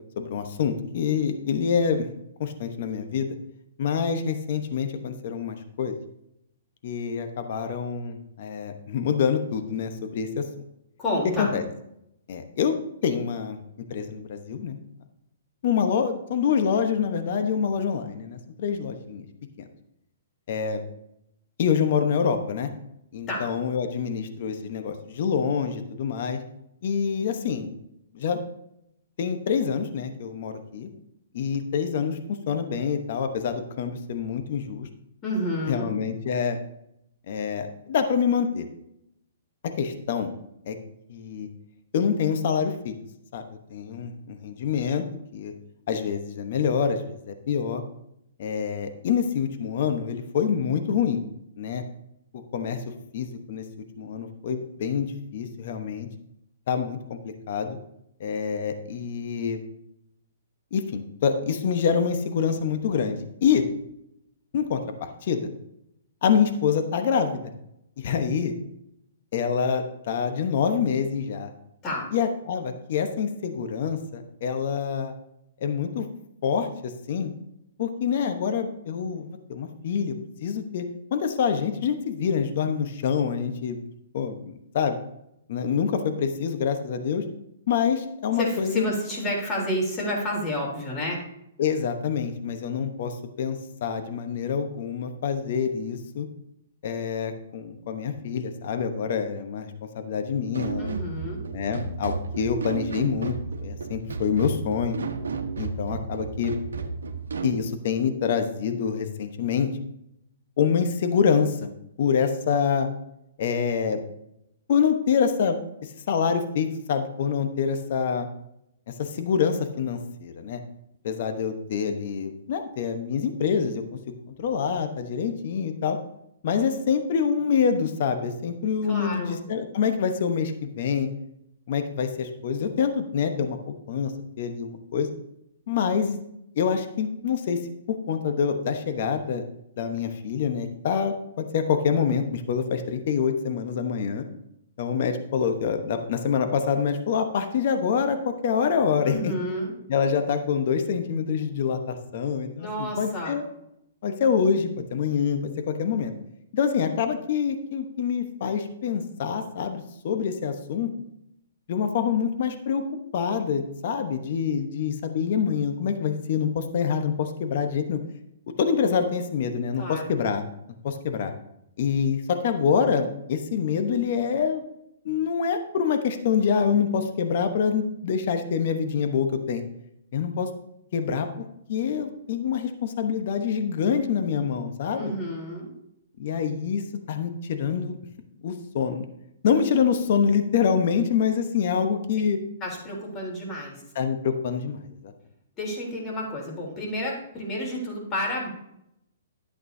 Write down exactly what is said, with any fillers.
sobre um assunto que ele é constante na minha vida, mas recentemente aconteceram algumas coisas que acabaram, eh, mudando tudo, né, sobre esse assunto. O que Conta. acontece? Eh, eu tenho uma empresa no Brasil, né, uma lo são duas lojas na verdade e uma loja online, né, são três lojinhas pequenas. E hoje eu moro na Europa, né, Tá. então eu administro esses negócios de longe e tudo mais. E assim, já tem três anos, né, que eu moro aqui, e três anos funciona bem e tal, apesar do câmbio ser muito injusto, Uhum. realmente é é dá para me manter. A questão é que eu não tenho um salário fixo, sabe, eu tenho um um rendimento que às vezes é melhor, às vezes é pior. Eh, e nesse último ano ele foi muito ruim, né, o comércio físico nesse último ano foi bem difícil realmente, tá muito complicado, eh, e enfim, ta isso me gera uma insegurança muito grande. E, em contrapartida, a minha esposa tá grávida, e aí ela tá de nove meses já. Tá. E acaba que essa insegurança, ela é muito forte, assim, porque, né, agora eu vou ter uma filha, eu preciso ter quando é só a gente, a gente se vira, a gente dorme no chão, a gente, pô, sabe, né, nunca foi preciso, graças a Deus, mas é uma Se coisa se você tiver que fazer isso, você vai fazer, óbvio, né? Exatamente, mas eu não posso pensar de maneira alguma fazer isso, eh, com com a minha filha, sabe, agora é uma responsabilidade minha, Uhum. né, algo que eu planejei muito, eh, sempre foi o meu sonho, então acaba que que isso tem me trazido recentemente uma insegurança por essa, eh, por não ter essa esse salário fixo, sabe, por não ter essa essa segurança financeira, né. Apesar de eu ter ali, né, ter as minhas empresas, eu consigo controlar, tá direitinho e tal, mas é sempre um medo, sabe, é sempre um medo de Claro. ser como é que vai ser o mês que vem, como é que vai ser as coisas. Eu tento, né, ter uma poupança, ter ali uma coisa, mas eu acho que não sei se por conta do da chegada da minha filha, né, que tá pode ser a qualquer momento, minha esposa faz trinta e oito semanas amanhã, então o médico falou que, ó, na na semana passada o médico falou: "A partir de agora, qualquer hora é hora", Uhum. ela já tá com dois centímetros de dilatação, então assim, pode ser Nossa. pode ser hoje, pode ser amanhã, pode ser qualquer momento. Então assim, acaba que que que me faz pensar, sabe, sobre esse assunto de uma forma muito mais preocupada, sabe, de de saber: "E amanhã, como é que vai ser? Não posso dar errado, não posso quebrar de jeito nenhum". O todo empresário tem esse medo, né, "Não posso Claro. quebrar, não posso quebrar". E só que agora esse medo ele é não é por uma questão de: "Ah, eu não posso quebrar pra deixar de ter a minha vidinha boa que eu tenho". Eu não posso quebrar porque eu tenho uma responsabilidade gigante na minha mão, sabe? Uhum. E aí isso tá me tirando o sono. Não me tirando o sono literalmente, mas assim, é algo que Tá te preocupando demais. tá me preocupando demais, exatamente. Deixa eu entender uma coisa, bom, primeira primeiro de tudo, para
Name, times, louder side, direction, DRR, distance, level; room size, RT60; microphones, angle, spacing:
voice 1, 0.2-2.1 2.4-3.4 3.8-5.9 6.8-10.4 11.4-11.6 12.3-12.8 13.0-13.6 13.9-14.8 15.6-19.2 20.5-20.8 21.6-22.7 23.1-26.4 26.8-27.7 28.1-28.4 29.2-30.9 31.3-32.2 32.5-34.9 35.7-36.6 37.3-38.7 39.8-40.3 40.7-40.8 41.1-41.5 41.9-42.9 43.3-43.4 43.7-45.0 45.3-45.5 45.9-47.8 48.4-51.2 51.6-51.8 52.3-52.8 53.1-53.6 54.0-56.1 56.7-57.2 57.5-57.8 58.2-59.6 60.7-63.6 64.5-65.5 66.2-67.5 68.0-68.5 69.3-71.5 72.1-75.1 75.6-76.0 76.4-77.3 77.8-80.8 81.1-83.8 84.1-85.0 85.5-87.2 87.7-88.8 91.6-96.3 96.8-99.7 99.9-100.9 101.5-105.0 105.6-106.5 107.4-109.7 110.6-111.7 112.0-112.9 113.4-114.0 114.7-118.3 119.0-120.6 121.0-123.8 124.4-126.0 126.4-131.1 131.7-134.1 134.4-135.1 135.7-136.2 136.5-137.6 137.9-139.4 139.8-144.2 144.8-149.3 149.9-153.4 154.0-156.1 156.5-160.9 161.7-162.8 163.1-168.0 168.6-170.4 170.8-171.3 171.8-174.6 175.0-179.6 180.1-180.5 180.9-181.4 181.7-185.1 186.2-186.8 187.1-188.0 188.4-189.0 189.4-192.4 193.9-195.1, left 7 dB, 55° left, 7 dB, 1.1 m, -26 dB
voice 2, 11.0-11.5 23.3-23.5 35.2-35.9 71.8-72.1 88.3-91.2 100.8-101.4 128.8-129.4 149.0-149.7 152.6-153.4 169.8-170.2 184.9-185.7 192.6-193.8 195.6-198.5, left 1 dB, 25° left, -2 dB, 3.6 m, -30 dB
sound 1, 100.5-107.6, right 5 dB, 90° right, 1.1 m, -33 dB
11.0 x 8.5 x 2.8 m, 0.79 s
hypercardioid pair, 145°, 0 cm